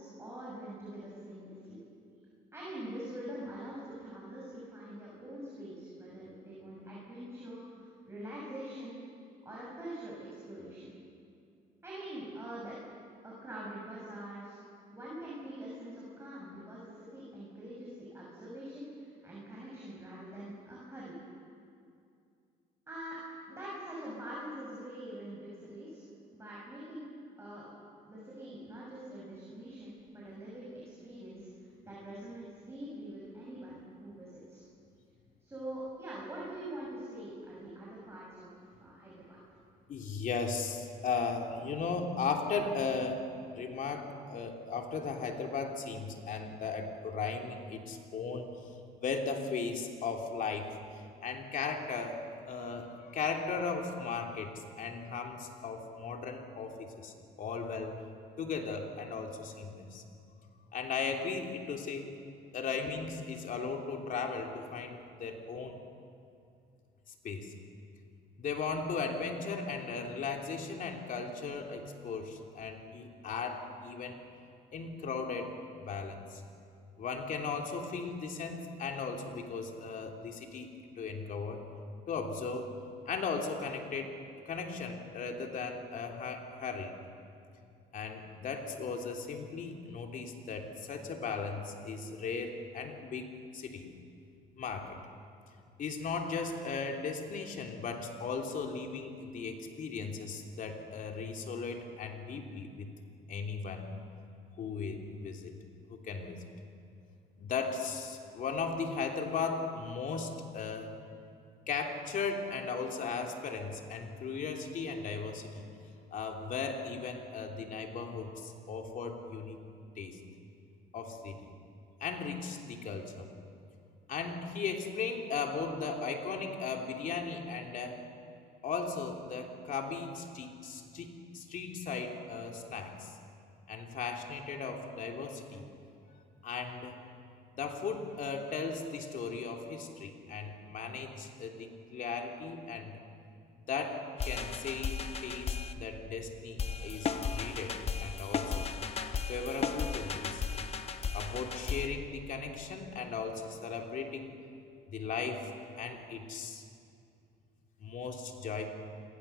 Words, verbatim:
or mentally the seamlessly. I mean, this rhythm allows the travelers to find their own space, whether they want adventure, relaxation, or a cultural exploration. I mean, uh, the uh, crowded bazaars, one can feel a sense of calm because the city encourages the observation and connection rather than a hurry. Uh, that such a balance is rare in big cities, but making uh, the city not just a destination but a living experience that resonates deeply with anyone who visits. So, yeah, what do you want to say are the other parts of uh, Hyderabad? Yes, uh, you know, after a remark, uh, after the Hyderabad seems and the rhyme its own, where the face of life and character, uh, character of markets and hums of modern offices, all well together and also seamless. And I agree to say rhymings is allowed to travel to find their own space. They want to adventure and uh, relaxation and culture exposure and e- add even in crowded balance. One can also feel the sense and also because uh, the city to uncover, to observe and also connected connection rather than a hu- hurry. And that was a simply notice that such a balance is rare and big city market is not just a destination but also living the experiences that uh, resonate and deeply with anyone who will visit who can visit. That's one of the Hyderabad most uh, captured and also aspirants and curiosity and diversity, uh, where even uh, the neighborhoods offered unique taste of city and rich the culture. And he explained about the iconic uh, biryani and uh, also the Kabi street, street, street side uh, snacks and fascinated of diversity and the food uh, tells the story of history and manage uh, the clarity and that can say taste that destiny is needed and also favorable to this about sharing the connection and also celebrating the life and its most joy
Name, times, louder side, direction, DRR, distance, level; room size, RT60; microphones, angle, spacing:
voice 1, 0.0-1.8 2.5-9.0 9.4-11.0 11.8-12.8 13.2-14.6 14.9-21.2 22.9-23.2 23.5-26.0 26.3-27.0 27.4-27.7 28.0-34.6 35.4-38.5 38.8-39.4, right 1 dB, 15° right, -5 dB, 7.1 m, -44 dB
voice 2, 39.9-43.2 43.5-48.5 49.0-50.7 51.2-57.1 57.4-58.0 58.4-60.0 60.7-62.1 62.5-65.8 67.2-67.5 68.4-74.2 74.7-75.5 75.8-76.4 77.0-80.7 81.0-81.6 82.1-82.7 83.1-84.2 84.4-86.9 87.9-93.9 94.6-95.0 95.8-102.9 103.3-103.9 104.6-105.5 105.9-106.4 107.4-110.9 111.7-115.6 116.1-119.6 120.0-120.2 120.9-121.4 122.0-123.3 124.1-128.0 128.6-133.1 133.7-135.6 136.4-137.0 137.5-143.0 143.7-148.7 149.3-150.6 151.1-154.3 154.9-156.6 157.8-158.7, left 5 dB, 55° left, 3 dB, 3.1 m, -37 dB
sound 1, 144.2-145.7 146.6-151.9, left 6 dB, 35° left, 1.2 m, -35 dB
28.5 x 22.0 x 7.0 m, 2.5 s
cardioid pair, 110°, 17 cm